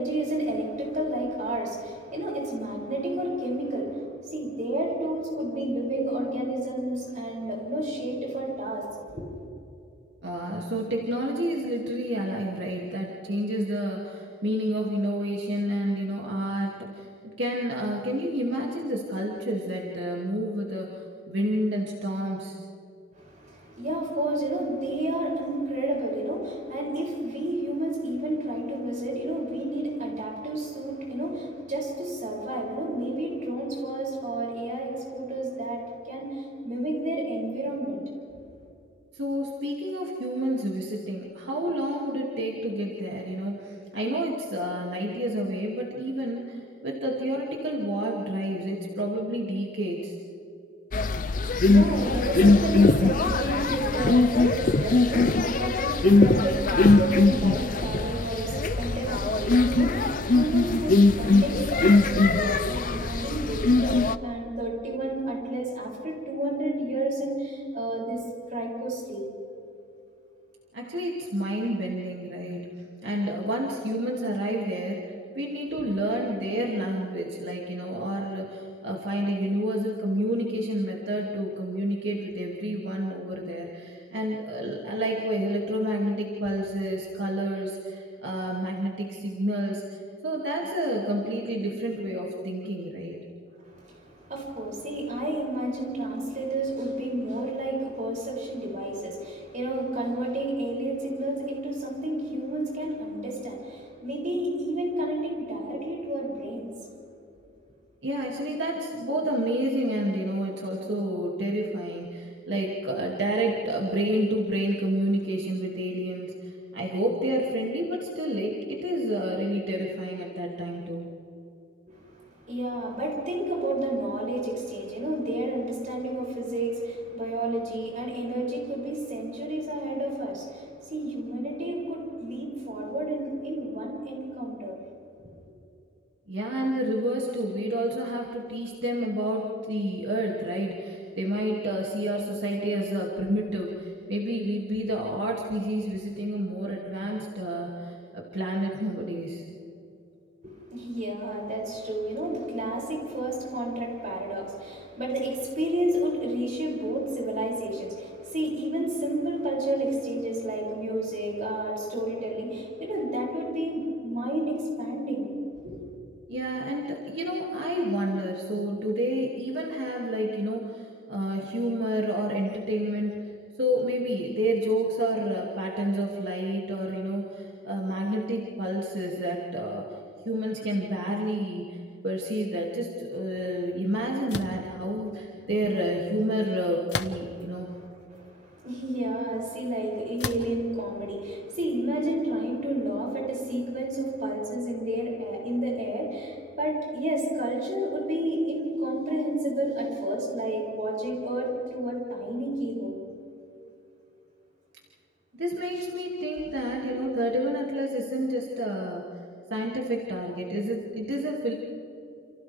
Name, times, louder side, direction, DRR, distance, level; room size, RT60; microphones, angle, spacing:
voice 1, 0.0-9.3 23.2-38.0 51.1-68.2 68.5-69.2 93.6-106.7 121.9-134.8 135.2-135.3 150.4-165.3 165.6-165.8 187.3-187.5 187.7-203.0, right 1 dB, 45° right, -3 dB, 7.2 m, -31 dB
voice 2, 10.2-17.1 17.4-22.6 39.1-50.2 70.7-72.7 73.0-93.2 108.0-121.1 136.3-149.4 166.3-173.3 173.6-180.0 180.2-187.7 205.3-209.0 209.5-211.5, equal, 75° right, -3 dB, 2.7 m, -29 dB
sound 1, 50.9-64.1, left 3 dB, 45° left, 0.7 m, -21 dB
sound 2, 184.3-184.6 186.9-187.4 188.2-188.3 190.2-190.6, left 4 dB, 65° left, 1.1 m, -33 dB
30.0 x 29.0 x 3.6 m, 2.7 s
head